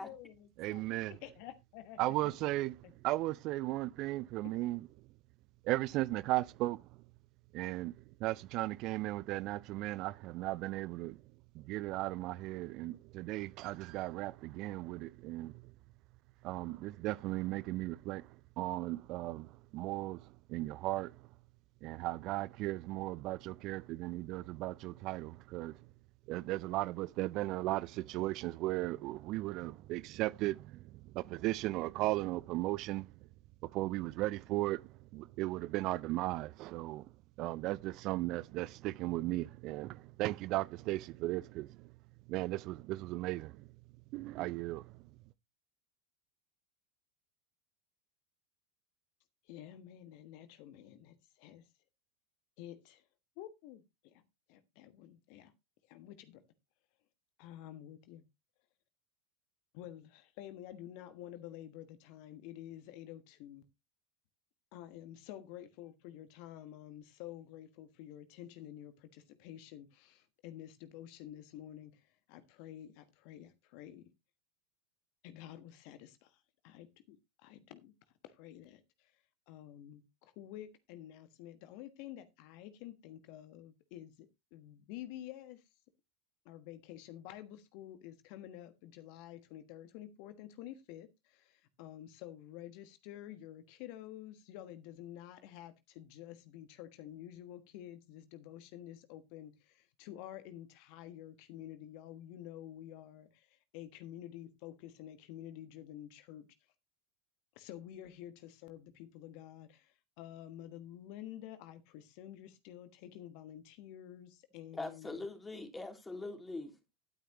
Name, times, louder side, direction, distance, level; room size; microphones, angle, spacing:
voice 1, 0.0-2.3 4.4-4.5 49.4-51.7 52.6-53.0 53.4-54.2 54.5-55.5 55.9-56.4 57.4-58.2 59.7-63.6 64.7-74.0 75.2-77.9 78.2-79.1 79.5-85.6 86.4-106.5 107.5-115.2, left 12 dB, 55° left, 1.3 m, -50 dB
voice 2, 0.6-1.1 2.0-2.7 3.0-4.9 5.6-6.8 7.5-7.9 8.2-11.2 11.5-15.6 16.4-18.3 18.6-21.2 21.8-25.7 26.3-30.8 31.1-33.1 33.6-37.1 37.4-41.9 42.3-43.7 44.1-44.9, right 18 dB, 50° right, 0.4 m, -36 dB
voice 3, 114.7-116.7, left 2 dB, 10° left, 3.1 m, -42 dB
11.5 x 9.1 x 3.0 m
hypercardioid pair, 85°, 0 cm